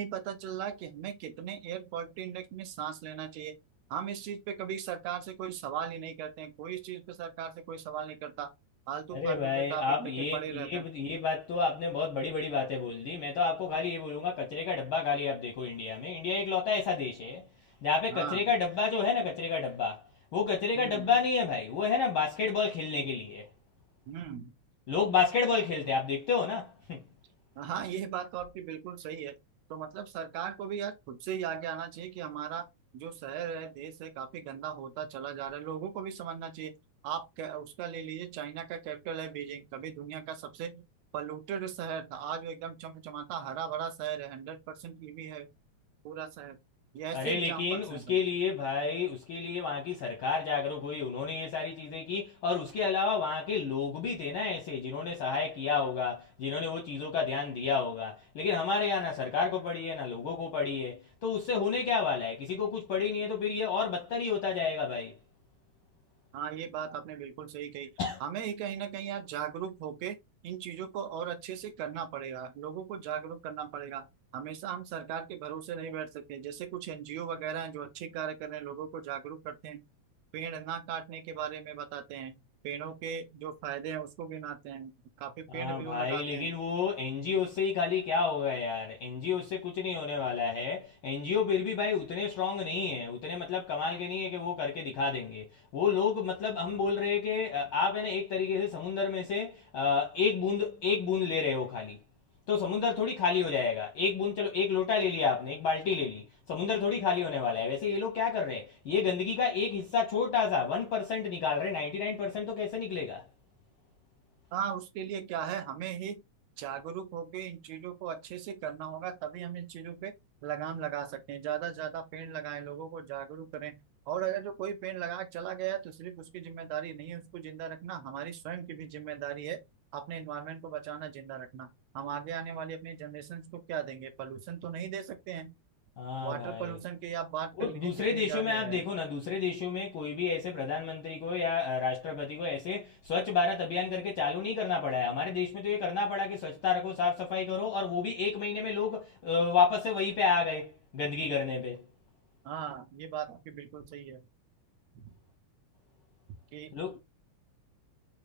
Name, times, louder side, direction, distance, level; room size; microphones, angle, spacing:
voice 1, 0.0-3.6 3.9-8.5 8.9-10.8 18.1-18.4 20.8-21.1 24.1-24.5 27.6-29.4 29.7-32.7 32.9-36.8 37.0-40.8 41.1-45.5 46.1-46.6 46.9-48.2 66.3-67.9 68.2-70.2 70.4-74.1 74.3-79.8 80.3-84.9 85.2-86.5 114.5-116.2 116.6-120.1 120.4-129.6 129.9-135.5 136.2-138.8 152.5-154.2 155.0-155.1 156.5-157.0, right 9 dB, 75° right, 1.7 m, -38 dB
voice 2, 9.1-17.4 17.8-20.0 20.3-23.4 24.9-27.0 47.1-65.1 68.0-68.2 85.5-95.5 95.7-102.0 102.5-113.2 136.0-136.7 137.6-151.8 156.7-157.0, left 5 dB, 70° left, 1.2 m, -30 dB
4.9 x 2.3 x 3.2 m
omnidirectional pair, 3.4 m